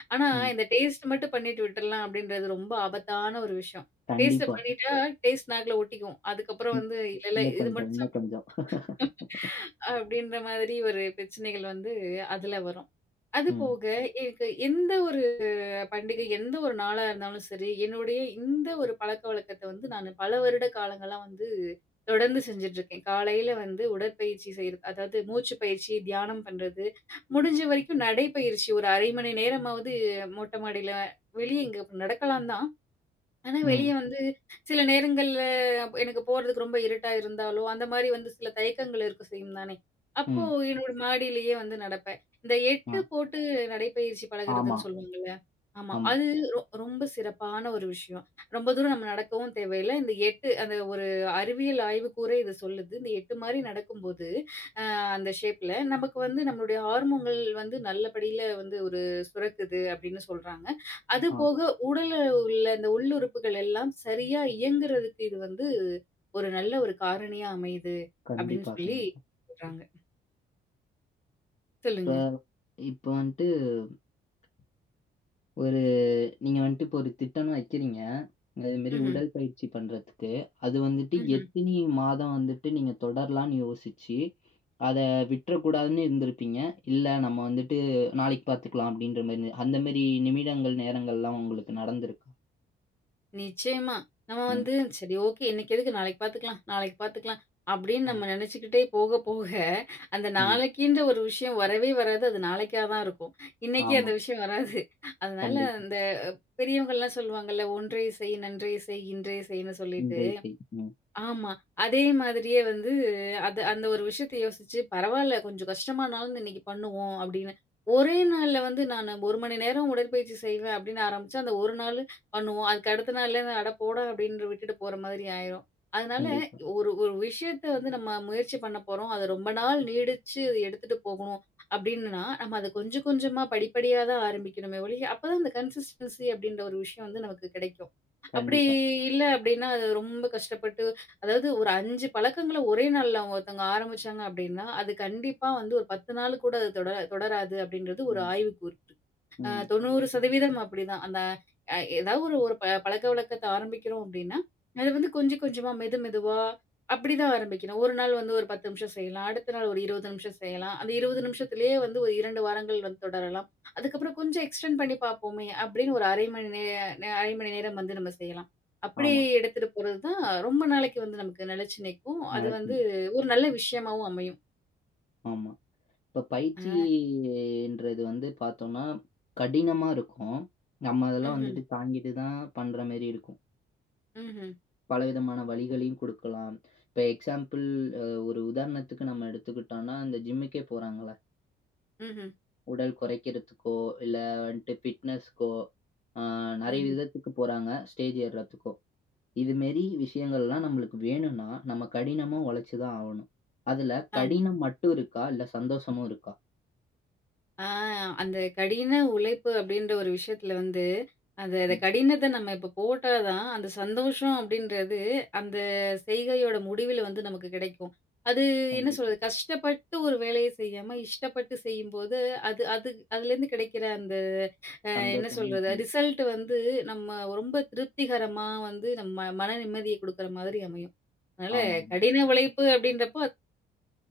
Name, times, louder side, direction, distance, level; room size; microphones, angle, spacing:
voice 1, 0.1-3.8 4.2-7.8 9.3-12.8 13.3-21.7 22.1-32.7 33.4-34.3 34.7-39.8 40.2-42.2 42.4-45.4 45.7-48.2 48.5-66.0 66.3-68.1 68.4-69.1 69.6-69.8 71.8-72.2 78.9-79.2 81.2-81.5 93.3-97.4 97.7-110.4 111.1-117.5 117.9-125.6 125.9-131.4 131.7-137.7 138.3-148.7 149.4-151.4 151.7-154.4 154.7-156.5 156.9-163.4 163.8-168.4 168.8-174.3 176.6-176.9 181.2-181.6 184.1-184.5 192.0-192.3 196.7-197.0 204.1-204.4 207.6-211.0 211.4-217.9 218.3-230.9 231.4-233.3, left 2 dB, 10° left, 0.9 m, -29 dB
voice 2, 4.1-4.6 6.7-6.8 7.4-9.0 13.5-13.7 33.6-33.9 40.3-40.5 42.9-43.0 44.5-44.8 45.9-46.1 61.3-61.5 62.5-62.6 68.3-69.0 72.1-72.4 72.8-74.0 75.6-78.3 78.6-84.3 84.8-92.1 94.5-94.6 98.1-98.2 100.4-100.6 103.8-104.1 105.4-105.7 110.0-110.9 126.2-126.4 138.3-138.6 148.1-148.3 149.4-149.7 169.0-169.2 172.3-172.8 175.2-175.5 176.1-179.0 179.4-180.5 180.8-183.2 184.9-186.6 187.0-191.1 192.7-195.7 196.2-197.1 197.4-198.7 199.4-203.3 203.7-206.3 211.7-211.8 218.7-218.9 224.9-225.8 231.5-232.0, left 4 dB, 35° left, 0.6 m, -30 dB
2.5 x 2.1 x 2.7 m
cardioid pair, 90°, 20 cm